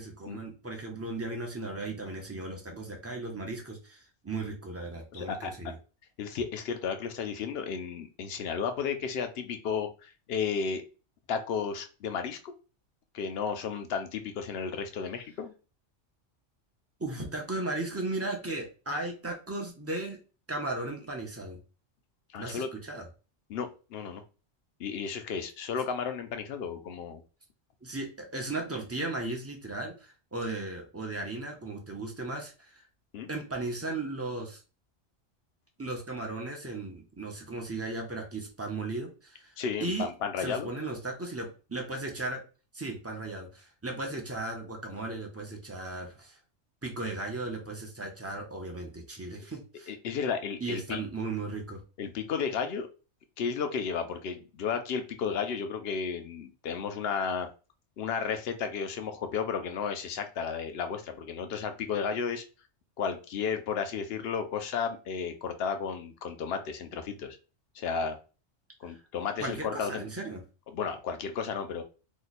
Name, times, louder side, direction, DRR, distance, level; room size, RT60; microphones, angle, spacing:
voice 1, 0.0-5.8 17.0-20.2 20.5-21.6 22.4-23.1 27.8-32.8 33.3-34.6 35.8-39.6 39.8-40.1 40.4-42.4 42.7-46.4 46.8-49.9 50.6-51.8 68.9-69.0 69.4-70.4, right 2 dB, 20° right, 1 dB, 0.5 m, -36 dB
voice 2, 5.1-5.5 6.2-10.8 11.3-12.5 13.1-15.5 22.3-22.7 23.5-24.2 24.8-27.2 33.1-33.3 39.6-40.7 49.9-51.0 52.0-52.9 53.4-57.5 58.0-62.4 63.0-67.4 67.8-68.2 68.8-70.0 70.7-71.8, left 6 dB, 65° left, 7 dB, 0.7 m, -33 dB
3.0 x 2.2 x 4.0 m, 0.34 s
omnidirectional pair, 1.3 m